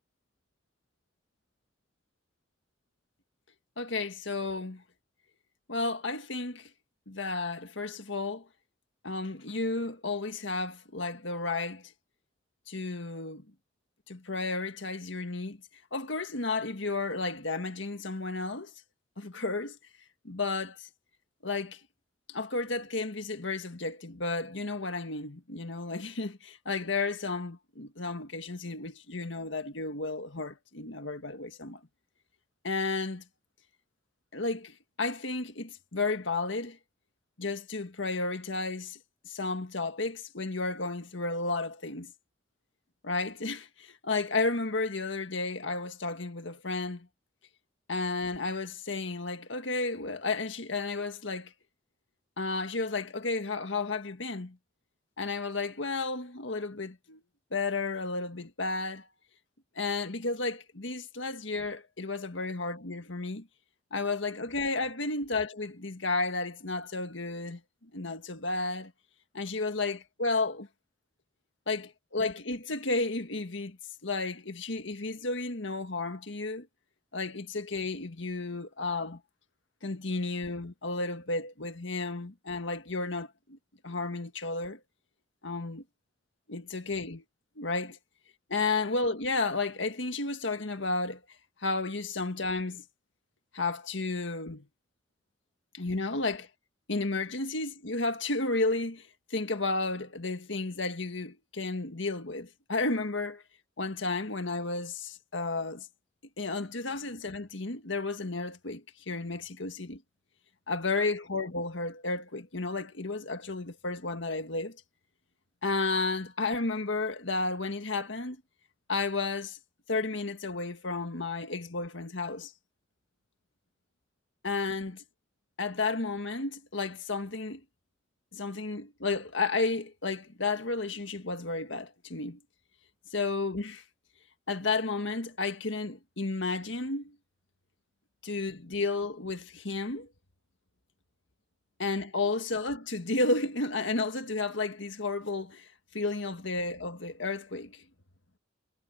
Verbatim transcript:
Okay, so well, I think that first of all, um, you always have like the right to to prioritize your needs. Of course, not if you're like damaging someone else, of course, but like of course that can be very subjective, but you know what I mean, you know, like like there are some some occasions in which you know that you will hurt in a very bad way someone. And like I think it's very valid just to prioritize some topics when you are going through a lot of things, right? Like I remember the other day I was talking with a friend and I was saying like, okay, well, I- and she and I was like, uh, she was like, okay, how how have you been? And I was like, well, a little bit better, a little bit bad, and because like this last year it was a very hard year for me. I was like, okay, I've been in touch with this guy that it's not so good and not so bad, and she was like, well, like like it's okay if, if it's like if she if he's doing no harm to you, like it's okay if you um continue a little bit with him and like you're not harming each other. um it's okay, right? And well, yeah, like I think she was talking about how you sometimes have to, you know, like in emergencies you have to really think about the things that you can deal with. I remember one time when I was uh in two thousand seventeen there was an earthquake here in Mexico City, a very horrible earth- earthquake, you know, like it was actually the first one that I've lived. And I remember that when it happened, I was thirty minutes away from my ex boyfriend's house. And at that moment, like something, something like I, I like that relationship was very bad to me. So at that moment, I couldn't imagine to deal with him and also to deal and also to have like this horrible feeling of the of the earthquake.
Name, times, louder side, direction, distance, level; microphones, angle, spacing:
voice 1, 3.8-4.8 5.7-6.7 7.1-8.5 9.0-11.9 12.7-13.5 14.1-15.6 15.9-18.7 19.2-19.8 20.2-20.9 21.4-21.8 22.3-31.8 32.6-33.2 34.3-36.8 37.4-39.0 39.3-42.1 43.0-47.1 47.9-51.5 52.4-54.6 55.2-57.2 57.5-59.1 59.8-63.5 63.9-67.6 67.9-68.9 69.3-70.7 71.7-73.8 74.0-76.7 77.1-79.2 79.8-83.6 83.8-84.8 85.4-85.8 86.5-87.2 87.6-88.0 88.5-91.2 91.6-92.8 93.5-94.7 95.7-96.5 96.9-103.4 103.8-105.9 106.4-110.0 110.7-114.8 115.6-118.4 118.9-119.6 119.9-122.5 124.4-125.0 125.6-127.6 128.3-132.4 133.1-133.8 134.5-137.2 138.2-140.1 141.8-145.7 145.9-147.9, left 3 dB, 75° left, 1.8 m, -32 dB
head